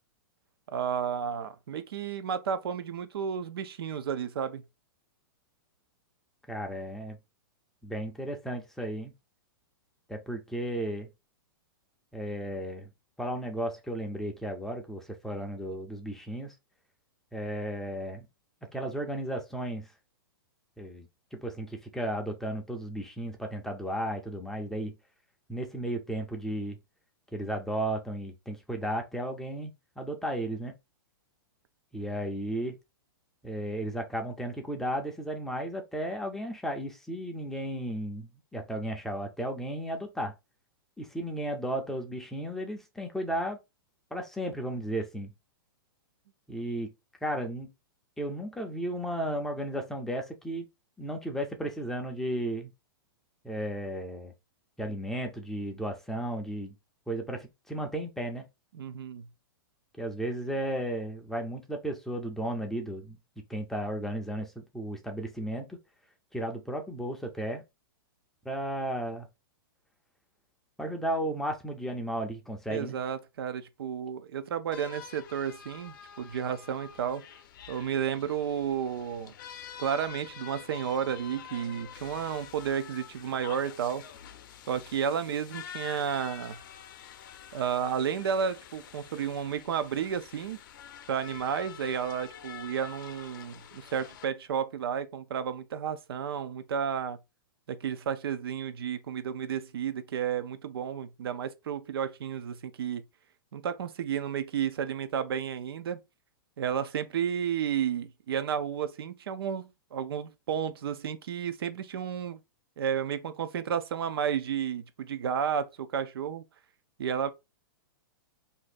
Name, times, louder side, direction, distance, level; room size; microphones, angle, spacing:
voice 1, 0.7-4.6 58.7-59.3 72.7-77.2 77.7-79.3 79.8-84.0 84.7-86.6 87.5-90.6 91.1-97.2 97.7-103.0 103.5-106.0 106.6-112.4 112.8-116.4 117.0-117.3, right 8 dB, 80° right, 0.5 m, -32 dB
voice 2, 6.5-7.2 7.8-9.1 10.1-11.1 12.1-12.9 13.2-16.5 17.3-18.3 18.7-19.9 20.8-24.9 25.5-26.8 27.3-30.7 31.9-32.8 33.4-40.3 41.0-43.6 44.1-45.3 46.5-46.9 47.2-47.7 48.2-50.7 51.0-52.7 53.4-54.3 54.8-56.7 57.1-58.4 60.0-65.8 66.3-67.6 68.4-69.3 70.8-73.0, right 1 dB, 5° left, 0.4 m, -34 dB
sound 1, 74.7-94.2, left 9 dB, 55° left, 0.6 m, -47 dB
2.6 x 2.5 x 3.9 m
hypercardioid pair, 150°, 12 cm